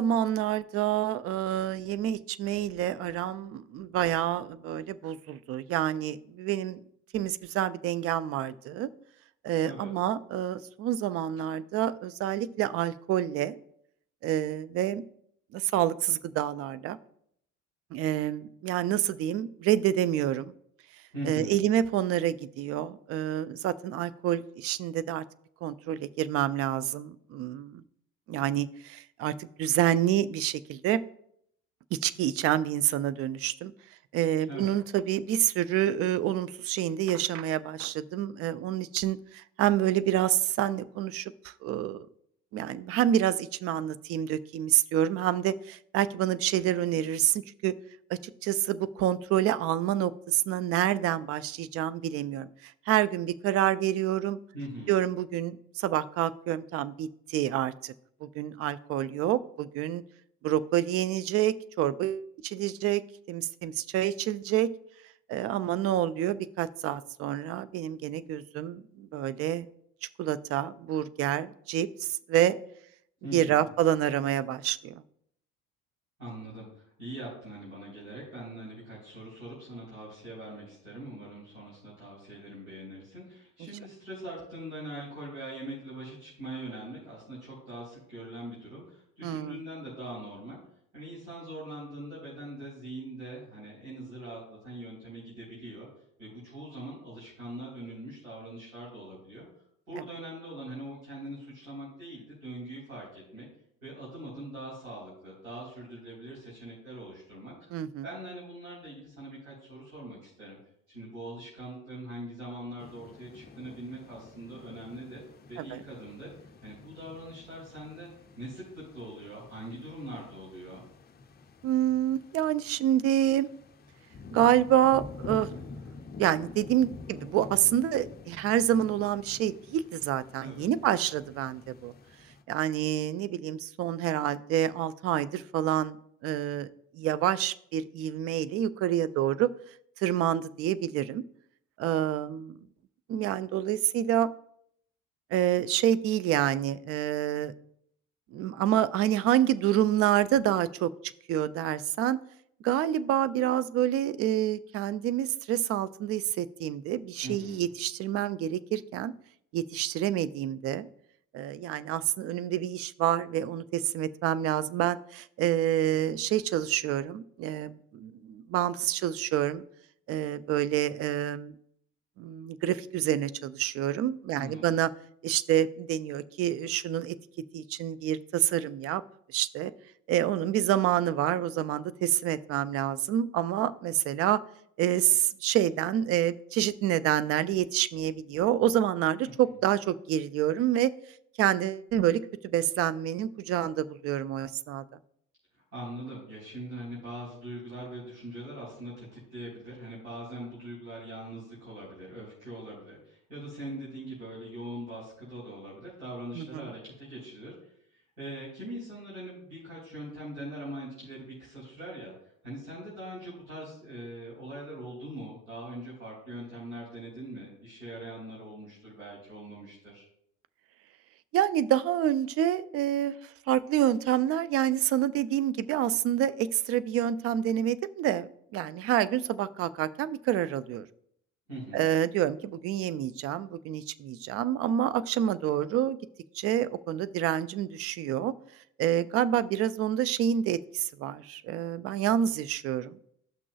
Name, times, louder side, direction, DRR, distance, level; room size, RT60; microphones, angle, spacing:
voice 1, 0.0-6.8 7.1-8.9 9.4-13.6 14.2-15.0 15.5-17.0 17.9-20.5 21.2-25.2 25.6-27.8 28.3-31.0 31.9-33.7 34.1-42.0 42.5-47.7 48.1-54.4 54.9-57.9 58.2-60.0 60.4-63.0 63.3-64.7 65.3-69.7 70.2-72.6 73.3-74.9 89.2-89.6 107.7-108.1 115.6-115.8 121.6-123.5 124.3-125.5 126.2-131.9 132.5-136.0 136.2-136.7 136.9-139.5 140.0-141.2 141.8-142.6 143.1-144.3 145.3-147.5 148.3-152.2 152.6-159.1 159.5-160.9 161.3-169.6 170.1-171.5 172.2-174.9 175.2-177.2 177.5-179.0 179.3-179.7 180.1-184.4 184.8-190.9 191.4-194.8 206.4-206.7 221.3-223.2 223.5-230.9 231.7-236.0 236.3-238.3 238.8-243.0, right 12 dB, 35° right, 16 dB, 0.4 m, -28 dB
voice 2, 21.1-21.6 34.5-34.7 54.5-55.0 73.2-73.7 76.2-90.6 90.9-95.9 96.2-99.4 99.9-103.5 103.8-107.7 108.0-110.6 110.9-115.2 115.5-116.3 116.6-118.1 118.4-120.9 130.4-130.7 157.2-157.7 174.3-174.8 189.5-189.6 195.7-212.1 212.4-220.0 231.5-231.8, right 1 dB, 80° right, -9 dB, 3.9 m, -42 dB
sound 1, 112.8-132.4, left 4 dB, 25° left, 0.6 m, -48 dB
15.5 x 6.0 x 2.3 m, 0.69 s
figure-of-eight pair, 55°, 41 cm